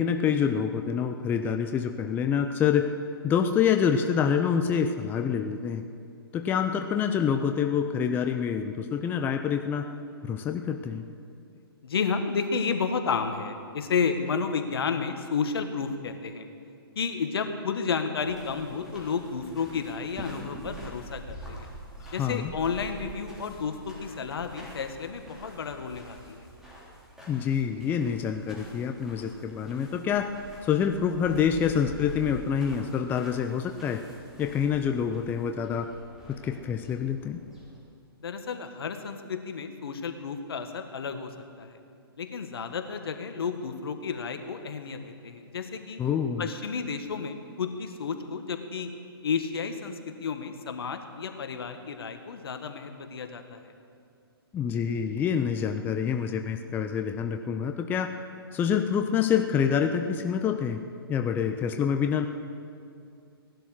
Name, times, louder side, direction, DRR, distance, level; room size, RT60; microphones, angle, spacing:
voice 1, 0.0-2.9 3.2-5.8 6.3-9.9 10.2-11.1 22.0-22.5 27.3-30.3 30.6-34.0 34.4-35.9 36.2-37.4 46.0-46.4 54.5-58.1 58.5-60.8 61.1-62.3, left 7 dB, 15° left, 6 dB, 0.5 m, -27 dB
voice 2, 11.8-16.5 16.9-21.7 22.1-26.5 38.2-41.3 41.6-41.8 42.2-46.0 46.4-48.9 49.2-53.7, left 5 dB, 70° left, 7 dB, 1.6 m, -32 dB
sound 1, 18.2-37.8, right 1 dB, 5° right, 3.4 m, -46 dB
17.5 x 11.5 x 6.4 m, 2.5 s
hypercardioid pair, 135°, 13 cm